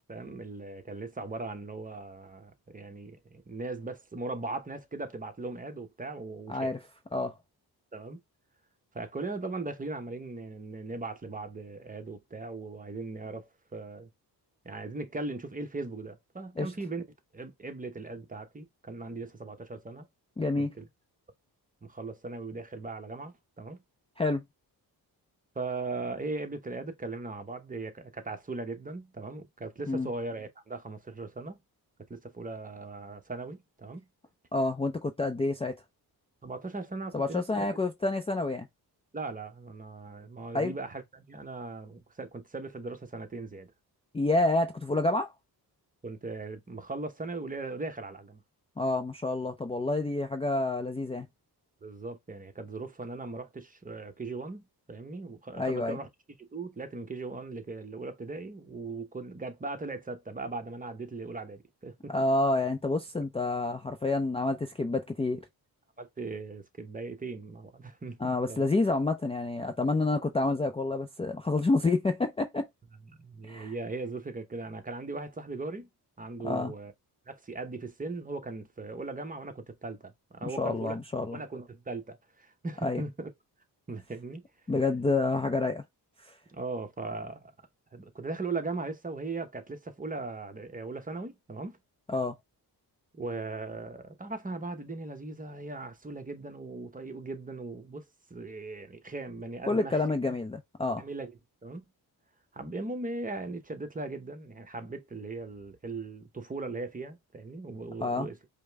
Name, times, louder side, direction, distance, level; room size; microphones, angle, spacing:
voice 1, 0.1-6.7 7.9-8.2 8.9-14.1 14.6-17.0 17.3-20.1 20.6-20.9 21.8-23.8 25.5-31.6 32.1-34.0 36.4-37.8 39.1-43.7 46.0-48.4 51.8-54.6 54.9-56.1 56.4-62.1 66.0-68.7 73.2-75.9 76.2-76.9 77.3-81.0 81.3-83.3 83.9-84.5 86.5-87.5 87.9-91.8 93.1-100.0 100.3-100.4 101.0-101.4 101.6-101.8 102.5-108.4, right 3 dB, 20° right, 0.8 m, -39 dB
voice 2, 6.5-6.8 7.1-7.3 16.6-16.7 20.4-20.7 24.2-24.4 29.9-30.1 34.5-35.8 37.1-38.7 40.5-40.7 44.1-45.3 48.8-51.3 55.6-56.0 62.1-65.4 68.2-72.7 73.5-73.7 76.4-76.7 80.4-81.4 82.8-83.0 84.7-85.8 86.2-86.3 92.1-92.4 99.7-101.0 108.0-108.3, left 2 dB, 15° left, 0.5 m, -28 dB
5.1 x 2.2 x 3.4 m
cardioid pair, 100°, 39 cm